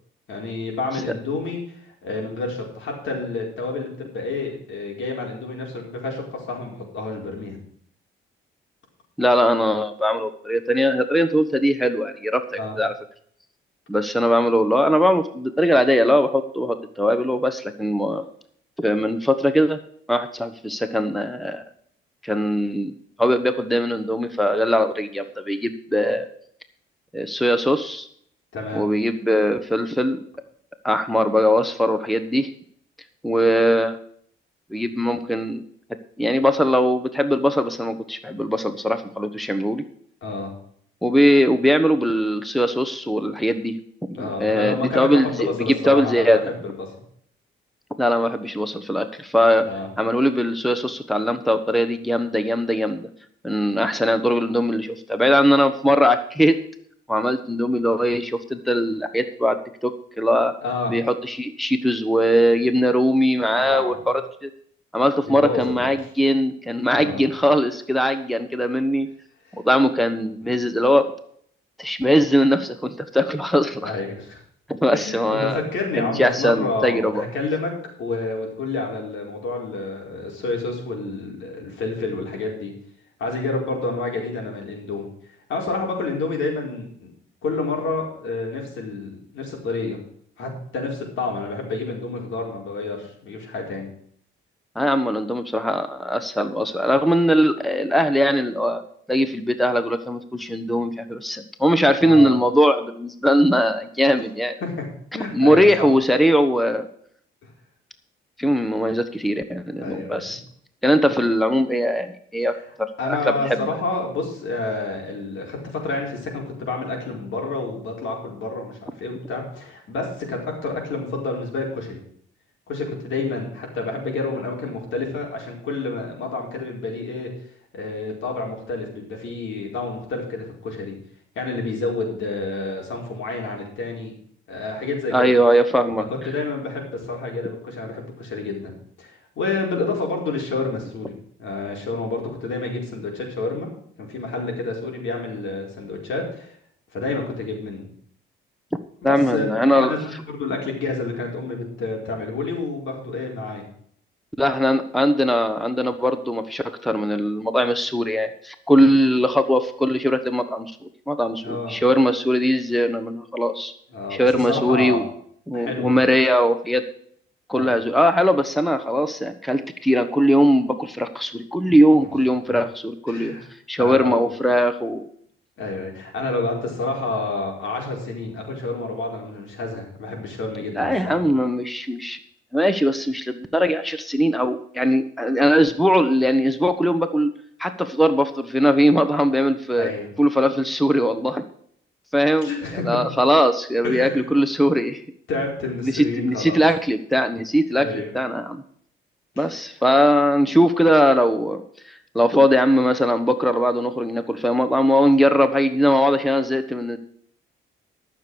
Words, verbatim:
يعني بعمل س- اندومي آه، من غير شطه، حتى التوابل اللي بتبقى ايه آه، جايه مع الاندومي نفسه اللي بيبقى فيها شطه الصراحه ما بحطهاش، برميها. لا لا، انا بعمله بطريقه تانية. الطريقه اللي انت قلتها دي حلوه يعني، جربتها قبل كده اه. على فكره. بس انا بعمله، لا انا بعمله بالطريقه العاديه، لا بحط بحط التوابل وبس. لكن ما- في- من فتره كده واحد صاحبي في السكن آه، كان هو بياكل دايما اندومي، فقال لي على طريقه جامده. بيجيب آه، صويا صوص، تمام. وبيجيب آه، فلفل احمر بقى واصفر والحاجات دي، وبيجيب ممكن حت- يعني بصل لو بتحب البصل، بس انا ما كنتش بحب البصل بصراحه، فما خليتوش يعملوا لي. اه. وبي... وبيعملوا بالصويا صوص والحاجات دي. اه لا، آه، لو دي مكانك توابل هحط زي... بصل بيجيب توابل الصراحه، انا بحب زياده. البصل. لا لا، ما بحبش البصل في الاكل، اه. فعملوا لي بالصويا صوص وتعلمتها، والطريقه دي جامده جامده جامده، من احسن يعني ضرب الاندومي اللي شفتها. بعيد عن ان انا في مره عكيت وعملت اندومي اللي هو ايه، شفت انت الحاجات اللي على التيك توك اللي هو اه. بيحط شي... شيتوز وجبنه رومي معاه اه. والحوارات كده. عملته في مره كان بيبوظ الاكل. معجن، كان اه. معجن خالص كده، عجن كده مني. وطعمه كان مزز، اللي هو تشمئز من نفسك وانت بتاكل اصلا. ايوه. بس طب ما فكرني يا كانش عم في احسن مرة تجربه. هكلمك و... وتقول لي على الموضوع ال- الصويا صوص والفلفل والحاجات دي. عايز اجرب برضه انواع جديدة انا من الاندومي. انا صراحة باكل الاندومي دايما كل مرة آه، نفس ال... نفس الطريقة، حتى نفس الطعم. انا بحب اجيب اندومي خضار، ما بغيرش، ما بجيبش حاجة تاني. اه يا عم، الاندومي بصراحه اسهل واسرع، رغم ان ال- الاهل يعني اللي هو تلاقي في البيت اهلك يقول لك لا ما تاكلش اندومي مش عارف إيه، بس هم مش عارفين ان اه. الموضوع بالنسبه لنا جامد يعني، ايوه مريح صح. وسريع وفيه مميزات كتير يعني الاندومي. ايوه ايوه. بس كان انت في العموم ايه يعني، ايه اكتر اكله انا بتحبها؟ الصراحه بص آه، ال- خدت فتره يعني في السكن كنت بعمل اكل من بره وبطلع اكل بره ومش عارف ايه وبتاع. بس كانت اكتر اكله مفضله بالنسبه لي الكشري. الكشري كنت دايما حتى بحب اجربه من اماكن مختلفه، عشان كل ما- مطعم كده بيبقى ليه ايه آه، طابع مختلف، بيبقى فيه طعم مختلف كده في الكشري. يعني اللي بيزود آه، صنف معين عن التاني، آه، حاجات زي كده. ايوه ايوه فكنت فاهمك. دايما بحب الصراحه اجرب الكشري، انا بحب الكشري جدا. وبالاضافه برضو للشاورما السوري. آه، الشاورما برضو كنت دايما اجيب سندوتشات شاورما. كان في محل كده سوري بيعمل آه، سندوتشات، فدايما كنت اجيب منه. نعم بس آه، انا. يعني بحب برضو الاكل الجاهز اللي كانت امي بت... بتعمله لي وباخده ايه معايا. لا احنا عندنا عندنا برضه ما فيش اكتر من المطاعم السوري يعني، في كل خطوه في كل شبرة تلاقي مطعم سوري، مطعم سوري. اه. الشاورما السوري دي زهقنا منها خلاص. اه بس شاورما سوري و... الصراحه و... حلوه. وماريا وحاجات كلها اه. زوري. اه حلو، بس انا خلاص اكلت كتير. أنا كل يوم باكل فراخ سوري، كل يوم كل يوم فراخ سوري كل يوم، شاورما انا وفراخ و... ايوه أيوة. انا لو قعدت الصراحه عشر سنين اكل شاورما ورا بعض انا مش هزهق، بحب الشاورما جدا لا يا الصراحه. عم، مش مش ماشي، بس مش للدرجة عشر سنين أو يعني. أنا أسبوع يعني أسبوع كل يوم باكل، حتى فطار بفطر في هنا في مطعم بيعمل في ايوه. فول وفلافل سوري والله. فاهم يعني، خلاص بياكلوا كل سوري. تعبت من نسيت السوريين نسيت خلاص. الأكل بتاعنا، نسيت الأكل ايوه. بتاعنا يا عم. بس فنشوف كده، لو لو فاضي يا عم مثلا بكرة اللي بعده نخرج ناكل في مطعم ونجرب حاجة جديدة مع بعض، عشان أنا زهقت من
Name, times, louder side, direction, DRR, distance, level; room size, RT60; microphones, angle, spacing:
voice 1, 0.3-7.6 12.6-12.8 28.5-28.8 40.2-40.5 44.1-46.7 49.6-49.9 60.6-60.9 63.5-64.0 65.3-65.9 66.9-67.3 73.8-74.4 74.9-82.7 83.2-85.1 85.5-86.9 87.4-90.0 90.4-93.9 102.0-102.4 104.6-104.9 105.1-105.9 109.8-110.4 113.0-122.0 122.7-127.3 127.7-131.0 131.3-134.1 134.5-135.3 136.1-138.7 139.0-143.7 144.0-146.5 146.9-147.9 149.0-153.6 161.4-161.8 163.9-165.0 165.5-165.9 167.5-167.7 172.1-172.2 172.5-172.6 173.1-173.4 173.8-174.2 175.6-181.2 189.8-190.1 192.4-193.0 193.8-194.2 195.3-196.6 197.8-198.1 199.4-199.5, left 3 dB, 75° left, 0 dB, 4.7 m, -29 dB
voice 2, 9.2-12.9 13.9-18.2 18.8-19.8 20.1-21.6 22.2-22.9 23.2-26.3 27.1-28.1 28.7-30.2 30.8-32.5 33.2-34.0 34.7-35.6 36.2-39.8 41.0-43.8 44.2-46.4 48.0-49.7 50.0-53.1 53.4-56.6 57.1-59.6 59.8-59.9 60.2-60.5 60.9-64.5 64.9-69.1 69.5-71.1 71.8-73.9 74.8-75.6 75.9-77.2 94.7-98.8 99.1-104.6 105.3-106.9 108.4-110.4 110.8-112.5 113.1-113.7 135.1-136.1 149.0-150.0 154.4-163.7 164.1-165.0 165.5-166.8 167.5-173.3 173.7-175.0 180.7-182.2 182.5-187.3 187.6-189.9 190.2-191.4 192.1-192.5 192.8-195.0 195.8-198.6 199.4-207.0, equal, ahead, 8 dB, 1.1 m, -20 dB
13.5 x 7.0 x 6.3 m, 0.62 s
cardioid pair, 90°, 20 cm